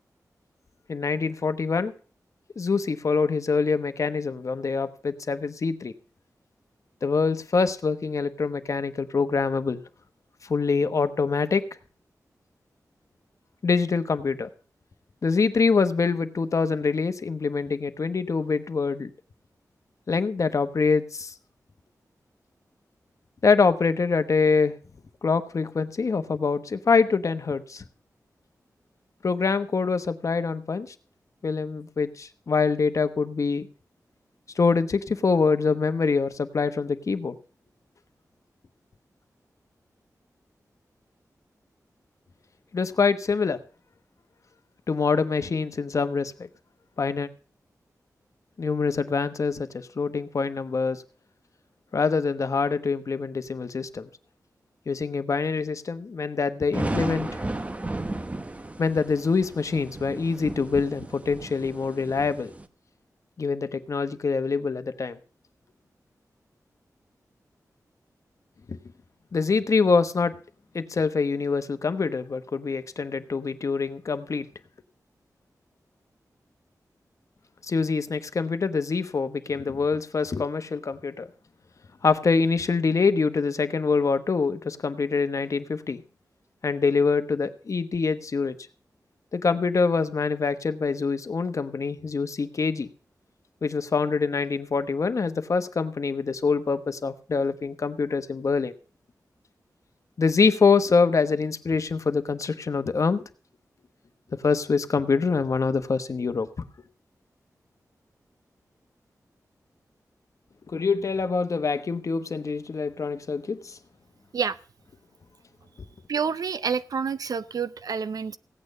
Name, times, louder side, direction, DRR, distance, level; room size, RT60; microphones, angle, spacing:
voice 1, 0.9-1.9 2.6-5.9 7.0-9.8 10.4-11.6 13.6-14.5 15.2-19.1 20.1-21.3 23.4-24.7 25.2-27.8 29.2-30.9 31.4-33.7 34.6-37.3 42.7-43.6 44.9-46.5 47.0-47.3 48.6-51.0 51.9-54.1 54.9-57.3 58.8-62.5 63.4-65.2 68.7-68.8 69.3-70.3 70.7-74.5 77.6-81.3 82.0-86.0 86.6-88.6 89.3-92.9 93.6-98.7 100.2-103.2 104.4-106.5 110.7-113.8, left 4 dB, 55° left, 11 dB, 1.0 m, -25 dB
sound 1, 56.7-62.6, right 2 dB, 20° right, 0.8 m, -34 dB
voice 2, 116.1-118.4, right 6 dB, 70° right, 15 dB, 0.6 m, -28 dB
16.0 x 8.8 x 5.3 m, 0.40 s
wide cardioid pair, 130°, 6 cm